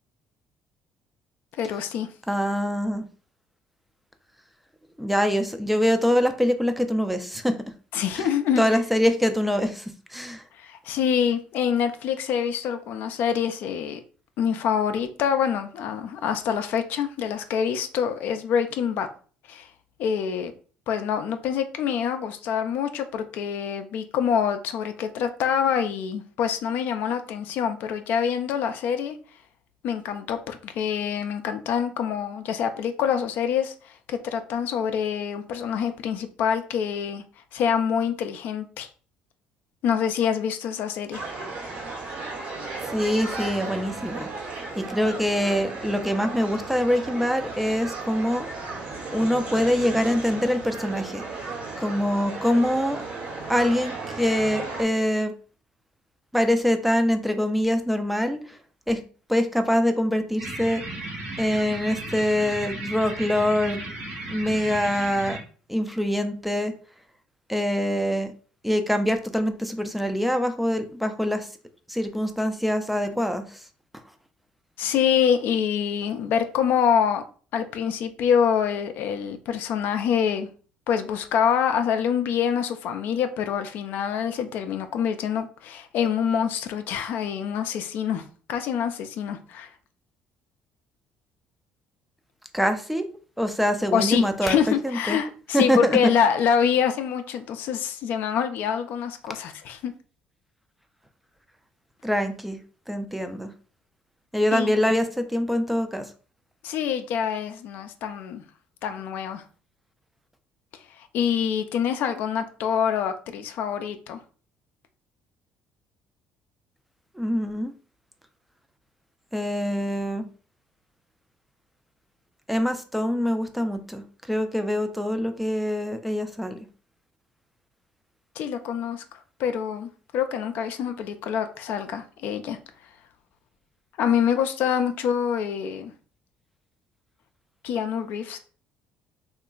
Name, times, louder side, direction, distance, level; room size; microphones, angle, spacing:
voice 1, 1.6-2.1 7.9-8.8 10.6-14.0 14.4-19.1 19.5-19.7 20.0-20.5 20.9-29.2 29.8-37.2 37.5-38.9 39.8-41.2 74.8-77.2 77.5-80.5 80.9-88.2 88.5-89.7 93.9-99.9 104.5-104.7 106.6-108.4 108.8-109.4 111.0-114.2 128.4-129.0 129.4-132.6 134.0-135.9 137.6-138.4, left 8 dB, 70° left, 0.3 m, -26 dB
voice 2, 2.3-3.1 5.0-7.6 8.2-8.3 8.6-10.4 42.9-44.3 44.8-48.5 49.1-51.2 51.8-53.0 53.5-55.4 56.3-58.6 58.9-59.0 59.3-60.8 61.4-63.8 64.3-65.4 65.7-66.7 67.5-68.3 68.6-71.5 71.9-73.6 92.5-93.1 93.4-95.2 95.5-96.0 102.0-102.6 102.9-103.5 104.3-106.1 117.2-117.7 119.3-120.3 122.5-126.6, equal, 5° right, 0.4 m, -24 dB
sound 1, 41.1-54.8, right 3 dB, 55° right, 1.2 m, -35 dB
sound 2, 60.4-65.4, right 2 dB, 85° right, 1.2 m, -35 dB
2.8 x 2.4 x 2.3 m
supercardioid pair, 75°, 3 cm